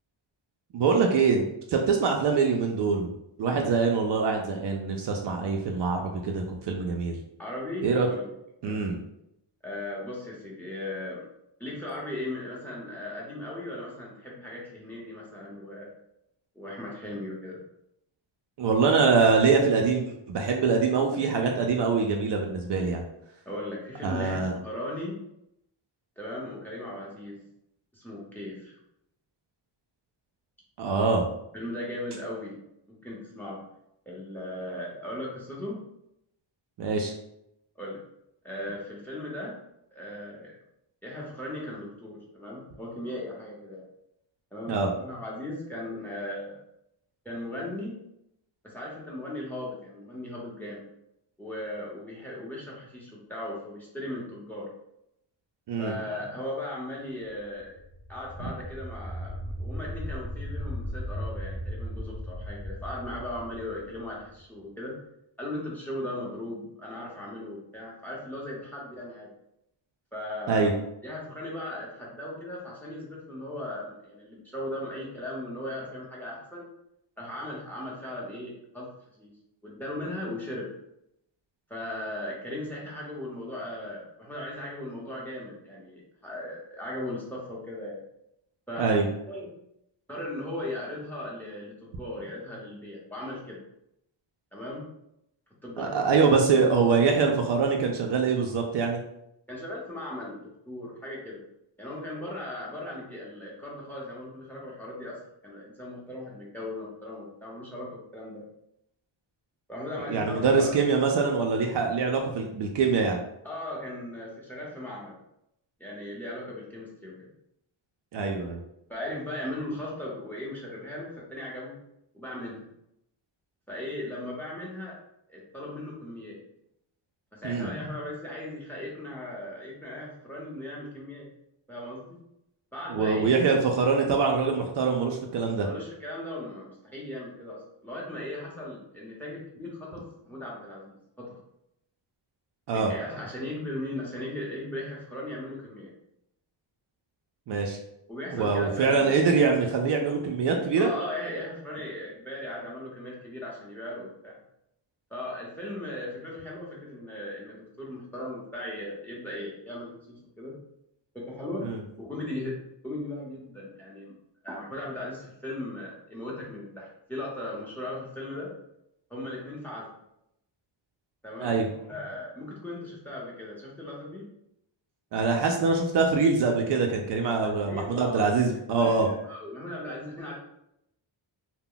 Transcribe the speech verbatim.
بقول لك ايه، انت بتسمع افلام ايه اليومين دول؟ الواحد زهقان والله، الواحد زهقان نفسي اسمع اي فيلم عربي كده يكون فيلم جميل. ايه عربي رايك؟ اقول لك. امم آه بص يا سيدي، آه ليك في العربي ايه مثلا؟ آه قديم قوي ولا مثلا تحب حاجات لهنيدي مثلا و... واحمد حلمي وكده؟ والله انا ليا في القديم، بحب القديم قوي، في حاجات قديمه قوي جميله بالنسبه لي يعني. اقول لك في فيلم ليحيى آه. الفخراني، تمام، وكريم عبد العزيز، اسمه الكيف. اه. الفيلم ده جامد قوي، ممكن تسمعه. ال- آه، اقول لك قصته. ماشي. اقول لك. آه في الفيلم ده، آه يحيى الفخراني كان دكتور، تمام، هو كيميائي او حاجه كده يعني. تمام. اه. وكريم عبد العزيز كان آه كان مغني، بس عارف انت المغني الهابط، يعني مغني هابط جامد، و... وبيح... وبيشرب حشيش وبتاعه، فبيشتري من تجار. امم فهو بقى عمال ي- قعد في قعده كده مع، وهما اتنين كانوا في بينهم مسألة قرابه، يعني تقريبا جوز اخته او حاجه كده. فقعد معاه بقى وعمال يكلموا عن الحشيش وكده. قال له اللي انت بتشربه ده مضروب، انا عارف اعمله وبتاع، فعارف اللي هو زي تحدي يعني عادي. ف ايوه. يحيى الفخراني بقى اتحداه كده، فعشان يثبت له ان هو يعني اللي بيشربه ده اي كلام، وان هو يعرف يعمل حاجه احسن، راح عمل عمل فعلا ايه خلطه حشيش واداله منها وشرب. فكريم ساعتها عجبه الموضوع، آه، محمود عبد العزيز عجبه الموضوع جامد يعني، ح- عجبه الاستفه وكده يعني. ايوه. فقرر قرر ان هو يعرضها ل- لتجار، يعرضها للبيع، وعمل كده. تمام. فالتجار آه، ايوه، راحوا. بس هو يحيى الفخراني كان شغال ايه بالظبط يعني؟ كان شغال في معمل دكتور حاجه كده. يعني هو كان بره بره عن الج- ال- الكار ده خالص، يعني هو ملوش علاقه بالحوارات دي اصلا، كان انسان محترم، واحد متجوز محترم وبتاع، ملوش علاقه بالكلام ده. فمحمود عبد العزيز يعني بقى مدرس طلع. كيمياء مثلا، ولا ليه ح- ليه علاقه في ال- بالكيمياء يعني؟ اه كان في شغال في معمل، يعني ليه علاقه بالكيمستري وكده. ايوه، ايوه. فعرف بقى يعمل له الخلطه وايه وشربها له، فالتاني عجبه وباع منها. فايه لما باع منها اتطلب منه كميات. فساعتها امم بقى احمد عبد العزيز عايز يخ... يقنع يقنع يحيى الفخراني انه يعمل كميات. فاهم قصدي؟ فقعد بقى و- ايه. ويحيى الفخراني طبعا راجل محترم ملوش في الكلام ده. ملوش في الكلام ده، ومستحيل يعمل كده اصلا، لغايه ما ايه حصل ان تاجر كبير خطف محمود عبد العزيز، خطفه. اه. عش- عشان يجبر مين؟ عشان يج- يجبر يحيى الفخراني يعمل له كميات. ماشي. وبيحصل و- كده وفعلا فعلا. قدر يعمل يخليه يعمل له كميات كبيره. اه اه يحيى يحيى الفخراني اجباري عادي عمل له كميات كبيره عشان يبيع له وبتاع. فالفيلم فكرته حلوه، فكره ان ان دكتور محترم وبتاع ي- يبدا ي- يعمل حشيش وكده. فكره حلوه. امم وكوميدي، كوميدي بقى جدا يعني. محمود عبد العزيز في الفيلم يموتك من الضحك. في لقطه مشهوره قوي في الفيلم ده، هما الاثنين في عزا. تمام. ايوه. آه ممكن تكون انت شفتها قبل كده، شفت اللقطه دي؟ انا حاسس ان انا شفتها في ريلز قبل كده، كان كريم ع- ريلز محمود عبد اه العزيز، اه اه. ومحمود عبد العزيز الاثنين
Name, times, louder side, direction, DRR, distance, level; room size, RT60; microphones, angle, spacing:
voice 1, 0.7-7.2 7.8-8.1 8.6-9.0 18.6-23.0 24.0-24.6 30.8-31.2 36.8-37.1 44.7-44.9 55.7-56.0 70.5-70.7 88.8-89.1 95.8-99.0 110.1-113.2 118.1-118.6 127.4-127.7 132.9-135.7 142.7-142.9 147.5-147.8 148.3-150.9 161.6-161.8 171.4-171.7 175.1-179.1, right 4 dB, 60° right, 2 dB, 0.5 m, -24 dB
voice 2, 7.4-8.3 8.6-8.8 9.6-11.2 11.6-15.9 16.5-17.6 23.5-25.2 26.2-27.4 27.9-28.8 31.5-32.6 32.9-33.6 34.1-35.8 37.8-38.0 38.4-39.6 39.9-40.6 41.0-43.8 44.5-46.6 47.2-48.0 48.6-50.9 51.4-54.7 55.8-57.7 58.1-65.0 65.4-69.3 70.1-70.7 71.0-76.7 77.2-78.9 79.2-79.4 79.6-80.7 81.7-88.0 88.7-89.0 89.3-89.5 90.1-93.6 94.5-94.9 95.6-96.1 99.5-101.4 101.8-108.4 109.7-110.8 113.4-115.2 115.8-117.3 118.9-121.8 122.1-122.7 123.7-125.0 125.3-126.4 127.3-131.3 131.7-132.2 132.7-133.6 135.6-141.3 142.7-145.9 148.1-149.2 150.8-154.4 155.1-160.6 161.1-161.6 162.0-162.6 162.8-164.1 164.4-168.5 169.1-170.0 171.2-171.6 171.9-174.3 177.4-180.4, left 1 dB, 5° left, -4 dB, 0.8 m, -37 dB
sound 1, 57.6-64.4, equal, 20° left, 0.5 m, -37 dB
2.1 x 2.1 x 3.7 m, 0.81 s
wide cardioid pair, 100°, 47 cm